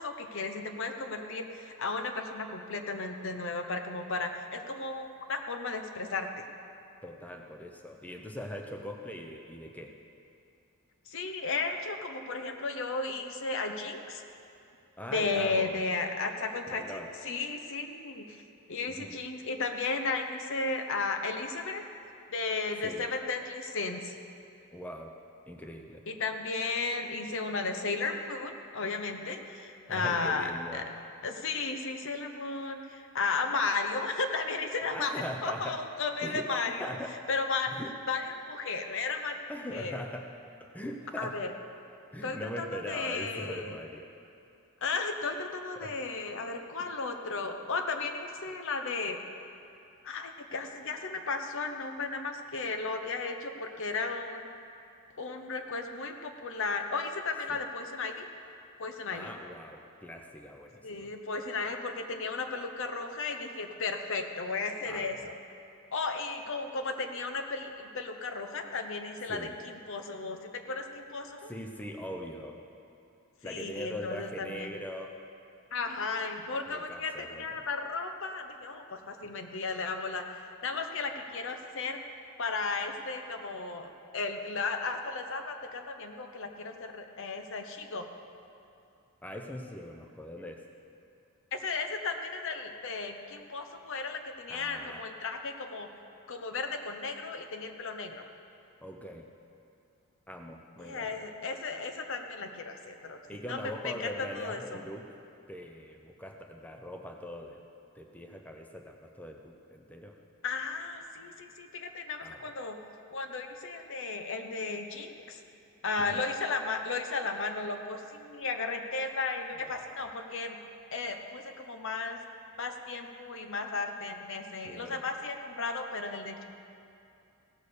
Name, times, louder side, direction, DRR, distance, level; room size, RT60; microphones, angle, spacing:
voice 1, 0.0-6.4 11.1-14.2 15.1-18.4 18.7-21.8 22.3-24.1 26.1-30.9 31.2-35.1 35.4-36.9 37.3-37.7 38.1-39.4 39.7-40.0 41.2-41.5 42.2-43.8 44.8-49.2 50.0-54.5 55.2-58.3 58.8-59.3 60.8-65.3 65.9-71.5 73.4-74.7 75.7-80.2 80.6-82.0 82.4-88.1 91.5-95.9 96.3-98.2 100.8-103.6 103.8-104.1 104.4-104.8 110.4-112.8 113.1-115.4 115.8-120.6 120.9-122.2 122.6-126.4, left 4 dB, 60° left, 6 dB, 0.8 m, -34 dB
voice 2, 7.0-10.0 15.0-15.8 16.7-17.1 18.9-19.1 22.8-23.1 24.7-25.2 25.5-26.1 29.9-31.0 34.9-35.8 36.2-37.2 37.7-37.9 39.5-40.3 40.6-41.4 42.1-44.1 45.8-46.0 57.5-57.6 59.1-61.1 64.9-65.3 69.3-69.6 71.5-72.6 73.4-75.2 76.7-77.6 79.2-79.3 89.2-90.7 94.5-95.0 98.8-99.3 100.3-101.3 103.3-105.2 105.5-107.6 107.9-110.2 112.2-112.4 116.0-116.2 119.7-120.1 124.6-125.1, equal, 5° left, 3 dB, 0.6 m, -41 dB
16.0 x 6.5 x 6.7 m, 2.7 s
head